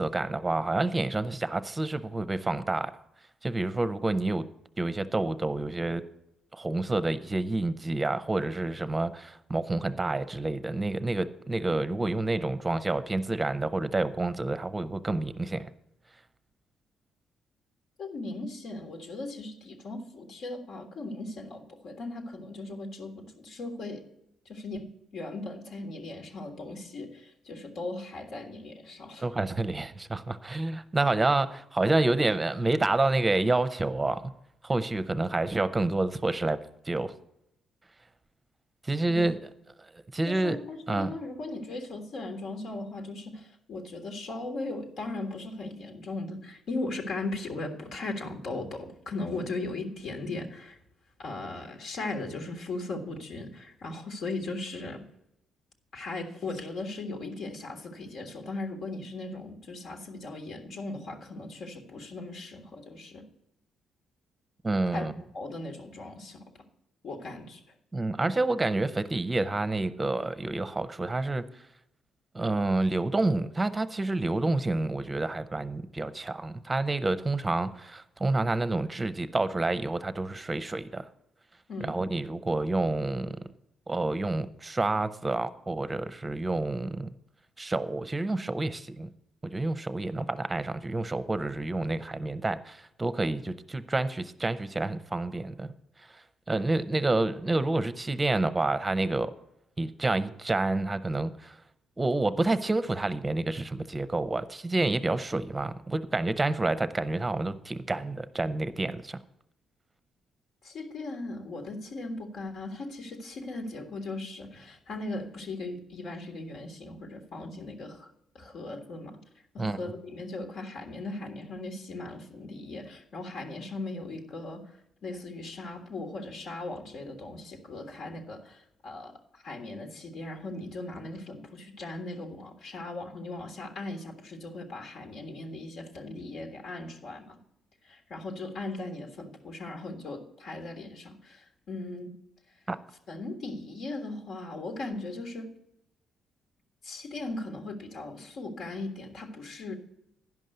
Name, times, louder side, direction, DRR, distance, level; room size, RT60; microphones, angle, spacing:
voice 1, 0.0-2.9 3.4-4.4 4.8-6.0 6.5-15.6 29.2-34.3 34.6-36.6 36.9-37.1 38.8-39.4 40.1-40.6 40.9-41.1 64.6-65.1 67.9-71.5 72.3-81.0 81.8-83.4 83.9-87.1 87.6-89.1 89.4-95.7 96.1-99.3 99.8-101.6 102.0-109.2 119.6-119.8 142.7-142.8, right 2 dB, 20° right, 13 dB, 0.7 m, -28 dB
voice 2, 18.0-24.0 24.5-24.9 25.1-29.3 39.1-39.3 40.2-50.8 51.2-55.0 55.9-63.2 64.9-65.1 65.3-66.6 67.0-67.6 81.7-82.0 110.6-119.2 119.5-137.4 137.8-142.2 142.5-142.6 143.1-145.5 146.8-149.7, left 2 dB, 70° left, 2 dB, 1.6 m, -38 dB
11.0 x 5.4 x 7.8 m, 0.81 s
cardioid pair, 90°, 0 cm